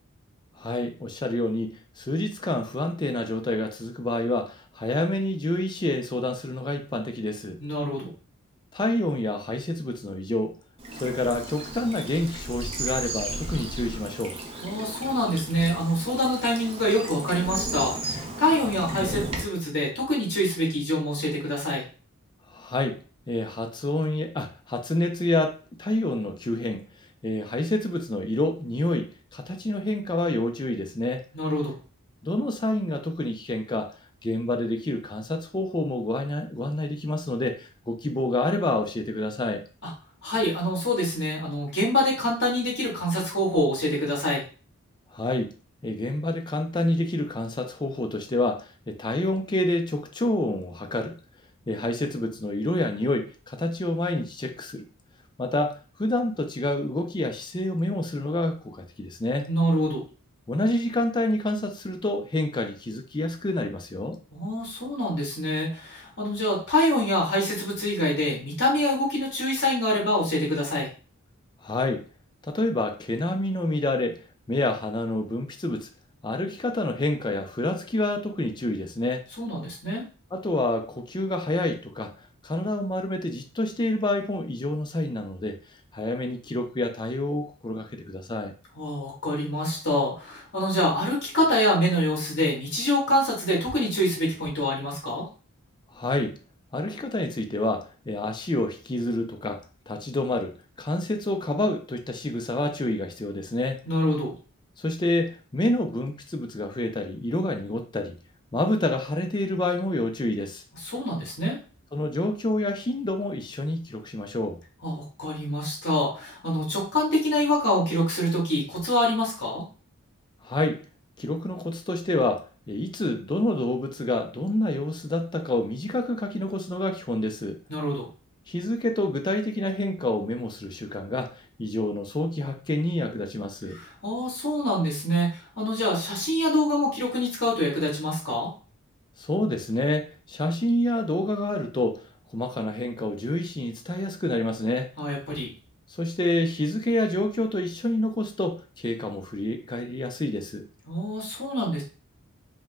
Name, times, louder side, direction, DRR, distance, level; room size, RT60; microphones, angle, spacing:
voice 1, 0.6-7.6 8.7-10.5 10.9-14.4 22.5-23.0 23.3-26.8 27.2-31.3 32.2-33.9 34.2-39.6 45.1-45.5 45.8-51.2 51.7-54.8 55.4-59.5 60.5-64.2 71.6-72.0 72.5-74.2 74.5-75.9 76.2-79.3 80.3-82.1 82.4-85.6 85.9-88.5 95.9-96.4 96.7-103.8 104.8-108.2 108.5-110.6 111.9-114.6 120.4-120.8 121.2-127.6 128.5-133.8 139.2-144.9 146.0-150.7, left 1 dB, 20° left, 6 dB, 0.4 m, -28 dB
voice 2, 7.6-8.1 14.6-21.8 31.3-31.7 39.8-39.9 40.2-44.4 59.5-60.0 64.3-70.9 79.4-80.0 88.8-95.3 103.9-104.3 110.8-111.6 114.8-119.6 127.7-128.1 134.0-138.5 145.0-145.5 150.9-151.8, left 1 dB, 50° left, -3 dB, 2.0 m, -25 dB
Bird vocalization bird call bird song / Stream, 10.8-19.4, right 2 dB, 25° right, 0.6 m, -35 dB
5.1 x 2.2 x 3.6 m, 0.36 s
head